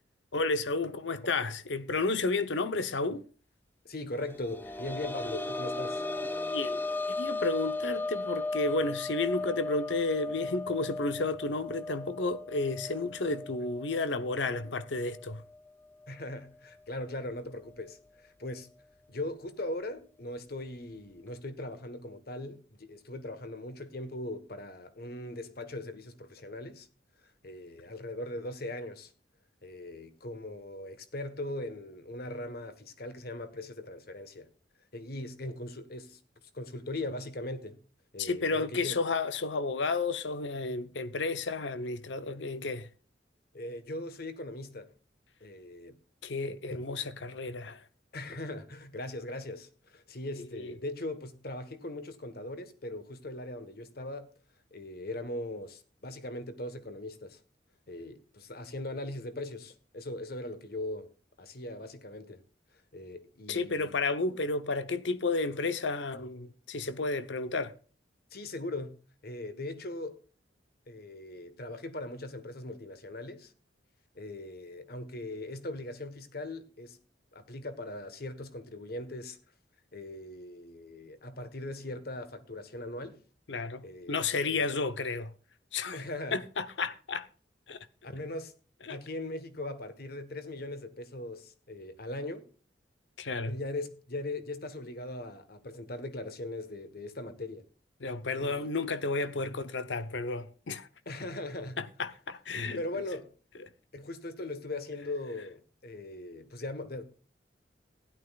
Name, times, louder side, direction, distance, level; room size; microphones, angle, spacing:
voice 1, 0.3-3.3 6.4-6.8 7.1-15.4 38.2-42.9 46.2-47.9 50.4-50.7 63.5-67.7 83.5-85.3 85.7-86.0 86.3-87.3 87.7-87.9 88.9-89.0 93.2-93.6 98.0-100.9 101.8-102.8, left 3 dB, 80° left, 0.8 m, -32 dB
voice 2, 3.8-6.1 16.1-18.7 19.1-26.9 27.4-29.1 29.6-34.5 34.9-36.2 36.5-37.8 38.1-39.0 43.5-44.9 45.4-46.0 48.1-54.3 54.7-57.4 57.9-61.1 61.4-62.4 62.9-64.0 68.3-69.0 69.2-70.2 70.9-73.5 74.1-77.0 77.3-79.4 79.9-83.2 83.8-84.2 84.5-84.8 85.9-86.4 88.0-88.5 88.9-92.5 93.4-97.7 98.4-98.7 101.1-101.8 102.8-103.3 103.9-107.0, left 1 dB, 55° left, 1.3 m, -40 dB
sound 1, 4.2-15.7 16.0-16.1 17.7-17.8, left 2 dB, 10° left, 0.6 m, -36 dB
16.0 x 11.0 x 2.4 m
head